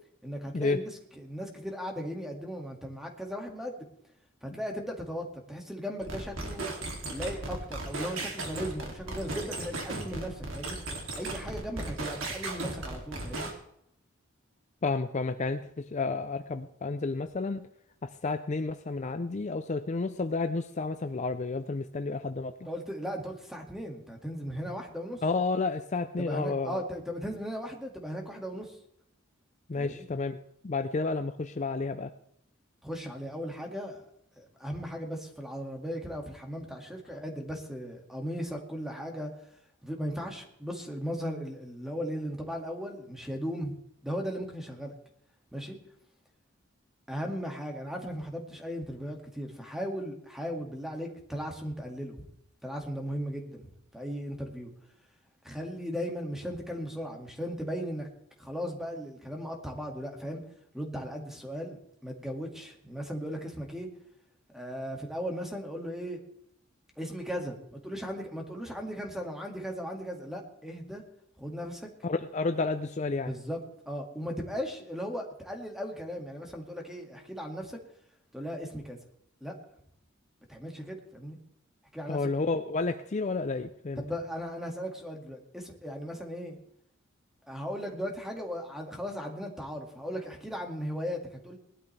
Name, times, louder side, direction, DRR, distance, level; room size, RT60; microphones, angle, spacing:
voice 1, 0.2-0.8 1.2-3.9 4.4-6.7 7.1-10.8 11.1-13.5 22.7-25.2 26.2-28.8 29.8-30.0 32.8-34.0 34.4-39.3 39.8-43.7 44.0-44.9 45.5-45.8 47.1-52.3 52.6-54.7 55.4-58.1 58.4-60.4 60.7-63.9 64.5-66.2 67.0-71.0 71.4-71.9 73.3-73.6 73.9-77.8 78.3-79.0 79.4-79.5 80.5-81.4 81.9-82.2 84.0-86.6 87.5-91.6, equal, ahead, 2 dB, 2.0 m, -37 dB
sound 1, 6.0-13.5, right 2 dB, 85° right, 2.6 m, -36 dB
voice 2, 14.8-17.7 18.0-22.6 25.2-26.8 29.7-30.4 30.6-32.1 72.0-73.3 82.1-84.0, left 3 dB, 35° left, 9 dB, 0.5 m, -31 dB
19.5 x 12.0 x 3.3 m, 0.72 s
head